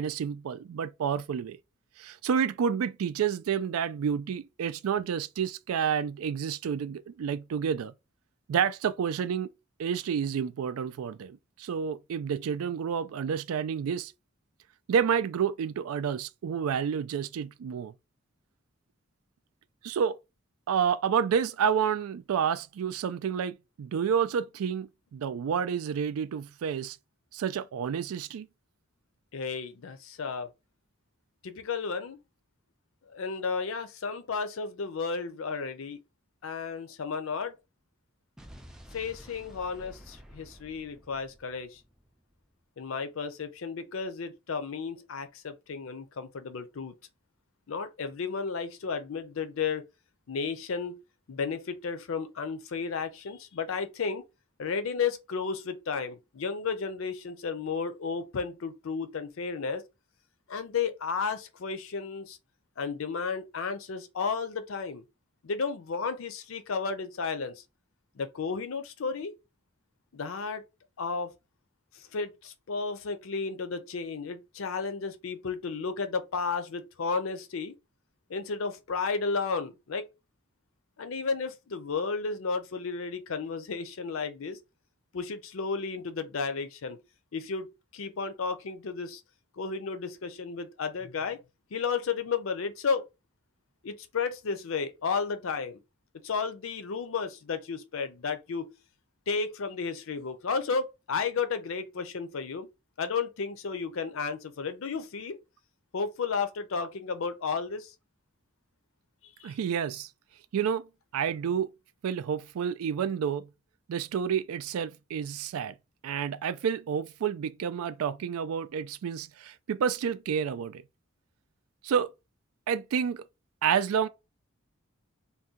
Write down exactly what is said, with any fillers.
in a simple but powerful way. So it could be teaches them that beauty, it's not justice, can't exist to the, like together. That's the questioning history is important for them. So if the children grow up understanding this, they might grow into adults who value justice more. So uh, about this, I want to ask you something like, do you also think the world is ready to face such a honest history? Hey, that's a typical one. And uh, yeah, some parts of the world are ready and some are not. Facing honest history requires courage, in my perception, because it uh, means accepting uncomfortable truth. Not everyone likes to admit that their nation benefited from unfair actions, but I think readiness grows with time. Younger generations are more open to truth and fairness, and they ask questions and demand answers all the time. They don't want history covered in silence. The Kohinoor story, that of fits perfectly into the change. It challenges people to look at the past with honesty instead of pride alone. Like, and even if the world is not fully ready, conversation like this push it slowly into the direction. If you keep on talking to this Kohinoor discussion with other guy, he'll also remember it. So it spreads this way all the time. It's all the rumors that you spread, that you take from the history books. Also, I got a great question for you. I don't think so you can answer for it. Do you feel hopeful after talking about all this? Yes, you know, I do feel hopeful even though the story itself is sad. And I feel hopeful become a talking about it means people still care about it. So I think as long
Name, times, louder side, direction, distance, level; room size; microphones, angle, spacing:
voice 1, 0.0-1.6 2.0-7.9 8.5-9.5 9.8-14.1 14.9-17.9 19.8-20.2 20.7-27.0 27.3-28.5 109.4-110.1 110.5-110.9 111.1-111.7 112.0-113.5 113.9-115.7 116.0-120.8 121.8-122.1 122.7-123.2 123.6-124.1, right 7 dB, 90° right, 0.3 m, -29 dB
voice 2, 29.3-30.5 31.4-32.2 33.1-36.0 36.4-37.5 38.9-41.8 42.8-46.9 47.7-49.8 50.3-51.0 51.3-54.2 54.6-59.8 60.5-62.4 62.8-65.0 65.4-67.6 68.1-69.3 70.1-70.6 71.0-71.3 71.9-77.7 78.3-80.0 81.0-84.6 85.1-87.0 87.3-89.2 89.6-91.4 91.7-93.0 93.8-95.8 96.2-98.7 99.3-102.7 103.0-105.4 105.9-107.9 109.4-109.5, left 5 dB, 70° left, 0.5 m, -33 dB
Explosion, 38.4-42.4, equal, 5° right, 0.3 m, -51 dB
2.7 x 2.2 x 3.6 m
head